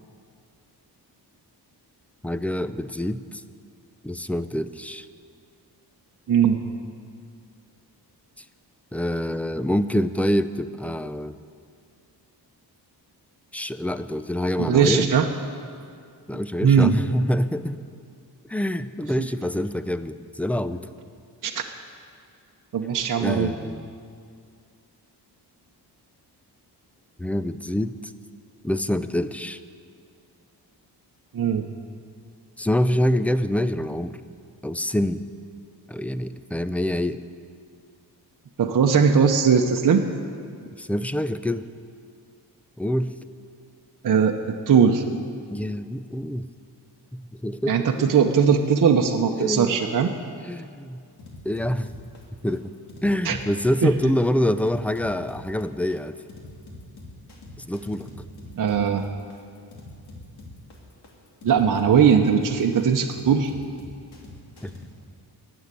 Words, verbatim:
حاجة بتزيد بس ما بتقلش. امم آه ممكن طيب تبقى ش... لا انت قلت لي حاجة ما تغشش، معنوية. ها؟ لا مش هغش. امم ما تغش في أسئلتك يا ابني، أسئلة عبيطة. طب ماشي يا عم، قول. آه حاجة بتزيد بس ما بتقلش. امم بس أنا مفيش حاجة جاية في دماغي غير العمر أو السن، أو يعني فاهم، هي هي. طب خلاص يعني، خلاص استسلمت. بس مفيش حاجة غير كده. قول. آه الطول. يا قول. يعني انت بتطول، بتفضل تطول بس ما بتقصرش، فاهم؟ يا بس لسه الطول ده برضه يعتبر حاجة حاجة مادية عادي. بس ده طولك. آه لا، معنويا انت بتشوف، انت تمسك الطول.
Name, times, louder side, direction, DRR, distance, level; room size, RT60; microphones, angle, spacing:
voice 1, 2.2-3.4 4.0-5.1 8.9-11.4 13.5-15.1 16.3-17.8 18.5-20.8 23.2-23.9 27.2-27.9 28.6-29.6 32.6-34.2 34.6-35.2 35.9-37.2 40.8-41.7 42.8-43.1 45.5-46.5 47.1-47.9 49.3-49.8 50.5-51.0 51.4-51.9 52.4-52.7 53.0-56.1 57.6-58.1 64.6-64.7, left 1 dB, 5° left, 12 dB, 0.4 m, -26 dB
voice 2, 6.3-6.6 14.6-15.3 16.6-16.9 21.4-21.6 22.7-23.5 31.3-31.7 38.6-40.0 44.0-45.0 47.7-50.1 53.2-53.4 53.8-53.9 58.6-59.0 61.4-63.5, right 7 dB, 50° right, 2 dB, 0.9 m, -19 dB
sound 1, 51.2-64.8, left 2 dB, 70° left, 2.7 m, -44 dB
14.0 x 8.1 x 9.7 m, 2.3 s
wide cardioid pair, 110°, 41 cm